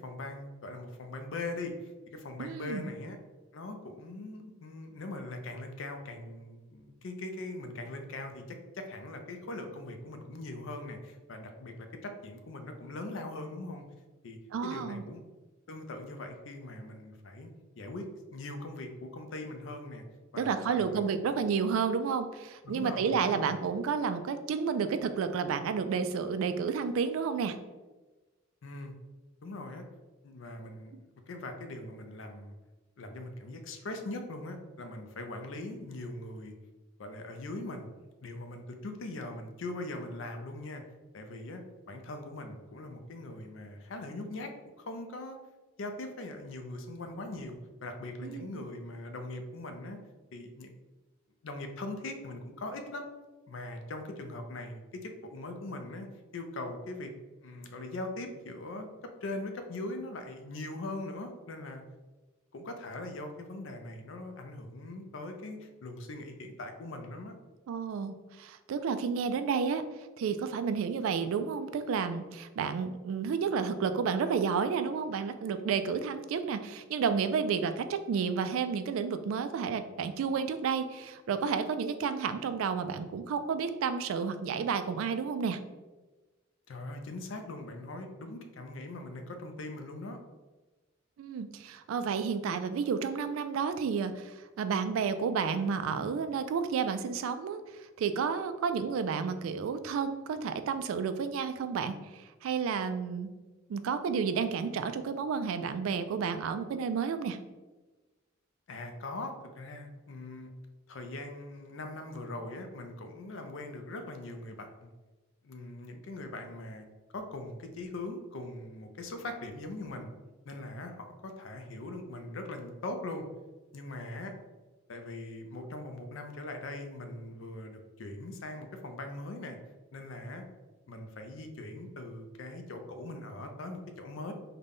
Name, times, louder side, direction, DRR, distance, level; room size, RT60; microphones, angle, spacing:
voice 1, 0.0-1.7 2.1-3.2 3.5-13.9 14.2-15.2 15.7-17.5 17.8-20.0 20.3-21.1 21.4-21.5 22.6-23.6 28.6-28.9 29.4-29.8 30.2-32.5 33.0-36.5 37.0-37.9 38.2-40.8 41.1-44.5 44.8-45.4 45.8-50.0 50.3-50.7 51.4-53.1 53.5-57.1 57.4-58.9 59.2-61.8 62.5-67.4 86.7-90.2 108.7-110.5 110.9-114.9 115.4-116.8 117.1-120.1 120.4-123.3 123.7-124.3 124.9-129.6 129.9-130.4 130.9-134.3, left 2 dB, 70° left, 6 dB, 0.5 m, -41 dB
voice 2, 2.4-2.9 14.5-15.0 20.4-27.6 48.2-48.6 67.7-69.8 70.2-85.6 91.2-97.6 98.0-103.3 103.7-107.4, right 6 dB, 85° right, 11 dB, 0.3 m, -31 dB
3.8 x 2.2 x 3.4 m, 1.2 s
head